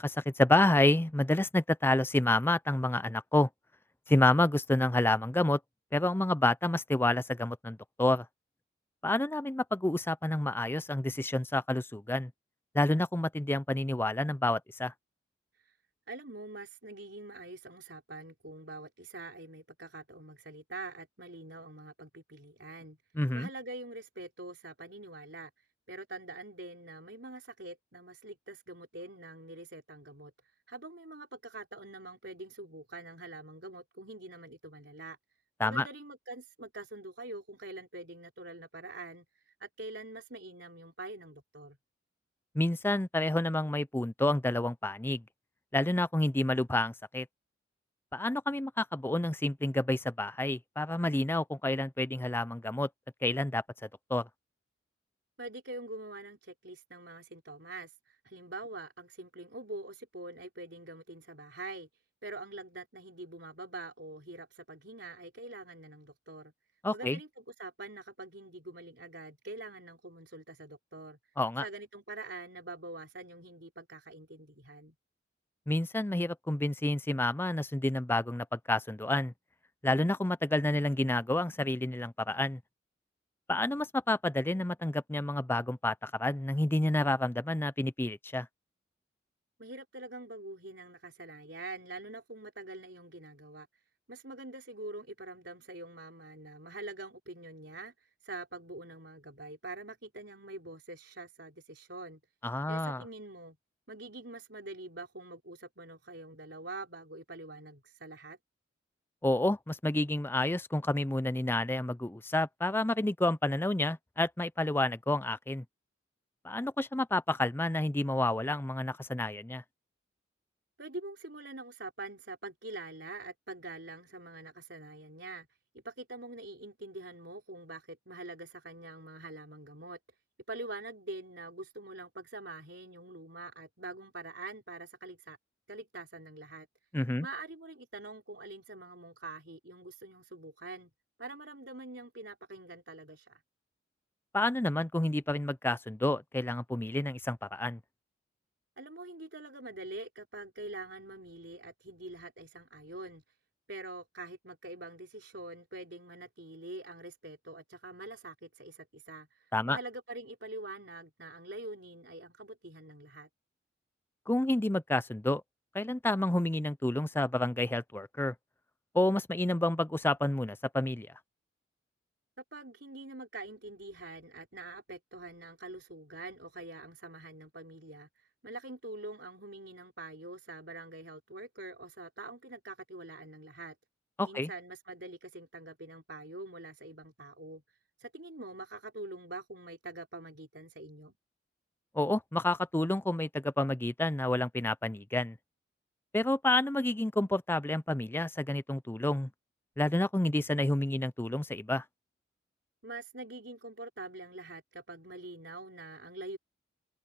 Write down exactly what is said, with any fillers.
Kasakit sa bahay, madalas nagtatalo si mama at ang mga anak ko. Si mama gusto ng halamang gamot, pero ang mga bata mas tiwala sa gamot ng doktor. Paano namin mapag-uusapan ng maayos ang desisyon sa kalusugan? Lalo na kung matindi ang paniniwala ng bawat isa. Alam mo, mas nagiging maayos ang usapan kung bawat isa ay may pagkakataong magsalita at malinaw ang mga pagpipilian. Mhm. Mahalaga yung respeto sa paniniwala, pero tandaan din na may mga sakit na mas ligtas gamutin ng niresetang gamot, habang may mga pagkakataon namang pwedeng subukan ang halamang gamot kung hindi naman ito malala. Tama. Maganda rin magkans- magkasundo kayo kung kailan pwedeng natural na paraan at kailan mas mainam yung payo ng doktor. Minsan, pareho namang may punto ang dalawang panig. Lalo na kung hindi malubha ang sakit. Paano kami makakabuo ng simpleng gabay sa bahay para malinaw kung kailan pwedeng halamang gamot at kailan dapat sa doktor? Pwede kayong gumawa ng checklist ng mga sintomas. Halimbawa, ang simpleng ubo o sipon ay pwedeng gamutin sa bahay, pero ang lagnat na hindi bumababa o hirap sa paghinga ay kailangan na ng doktor. Maganda Okay, rin pag-usapan na kapag hindi gumaling agad, kailangan ng kumonsulta sa doktor. oo nga. Sa ganitong paraan, nababawasan yung hindi pagkakaintindihan. Minsan mahirap kumbinsihin si mama na sundin ang bagong napagkasunduan, lalo na kung matagal na nilang ginagawa ang sarili nilang paraan. Paano mas mapapadali na matanggap niya ang mga bagong patakaran nang hindi niya nararamdaman na pinipilit siya? Mahirap talagang baguhin ang nakasanayan, lalo na kung matagal na iyong ginagawa. Mas maganda sigurong iparamdam sa iyong mama na mahalagang opinyon niya sa pagbuo ng mga gabay para makita niyang may boses siya sa desisyon. Eh sa Ah, tingin mo, magiging mas madali ba kung mag-usap mo kayong dalawa bago ipaliwanag sa lahat? oo, mas magiging maayos kung kami muna ni nanay ang mag-uusap para marinig ko ang pananaw niya at maipaliwanag ko ang akin. Paano ko siya mapapakalma na hindi mawawala ang mga nakasanayan niya? Pwede mong simulan ng usapan sa pagkilala at paggalang sa mga nakasanayan niya. Ipakita mong naiintindihan mo kung bakit mahalaga sa kanya ang mga halamang gamot. Ipaliwanag din na gusto mo lang pagsamahin yung luma at bagong paraan para sa kaligsa- kaligtasan ng lahat. Mhm. Maaari mo rin itanong kung alin sa mga mungkahi yung gusto niyong subukan para maramdaman niyang pinapakinggan talaga siya. Paano naman kung hindi pa rin magkasundo at kailangan pumili ng isang paraan? Alam mo, hindi talaga madali kapag kailangan mamili at hindi lahat ay sang-ayon. Pero kahit magkaibang desisyon, pwedeng manatili ang respeto at saka malasakit sa isa't isa. Tama. Mahalaga pa rin ipaliwanag na ang layunin ay ang kabutihan ng lahat. Kung hindi magkasundo, kailan tamang humingi ng tulong sa barangay health worker? O mas mainam bang pag-usapan muna sa pamilya? Kapag hindi na magkaintindihan at naaapektuhan ng kalusugan o kaya ang samahan ng pamilya, malaking tulong ang humingi ng payo sa barangay health worker o sa taong pinagkakatiwalaan ng lahat. Okay. Minsan, mas madali kasing tanggapin ang payo mula sa ibang tao. Sa tingin mo, makakatulong ba kung may tagapamagitan sa inyo? Oo, makakatulong kung may tagapamagitan na walang pinapanigan. Pero paano magiging komportable ang pamilya sa ganitong tulong? Lalo na kung hindi sanay humingi ng tulong sa iba. Mas nagiging komportable ang lahat kapag malinaw na ang layo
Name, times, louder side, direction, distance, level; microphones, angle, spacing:
voice 1, 0.0-3.5 4.1-5.6 5.9-8.3 9.0-12.3 12.7-14.9 23.2-23.5 35.6-35.8 42.5-45.2 45.7-47.3 48.1-52.9 53.2-53.6 54.1-54.3 66.8-67.2 71.4-71.6 75.7-79.3 79.8-82.6 83.5-88.5 102.4-103.0 109.2-115.6 116.4-119.6 136.9-137.3 144.3-147.8 159.5-159.8 164.3-165.4 165.7-168.3 168.9-171.1 184.2-184.5 191.9-195.4 196.1-199.3 199.8-201.8, left 1 dB, 10° left, 0.5 m, -29 dB
voice 2, 16.1-23.0 23.3-30.3 30.7-35.2 35.6-41.8 55.4-61.9 62.2-66.5 66.9-71.2 71.6-74.9 89.6-93.7 94.1-102.2 102.7-103.6 103.9-108.4 120.8-125.5 125.7-130.0 130.5-135.4 135.7-136.7 137.2-140.9 141.2-143.4 148.8-153.2 153.7-163.3 172.5-183.8 184.2-191.2 202.8-206.4, right 2 dB, 65° right, 5.3 m, -45 dB
head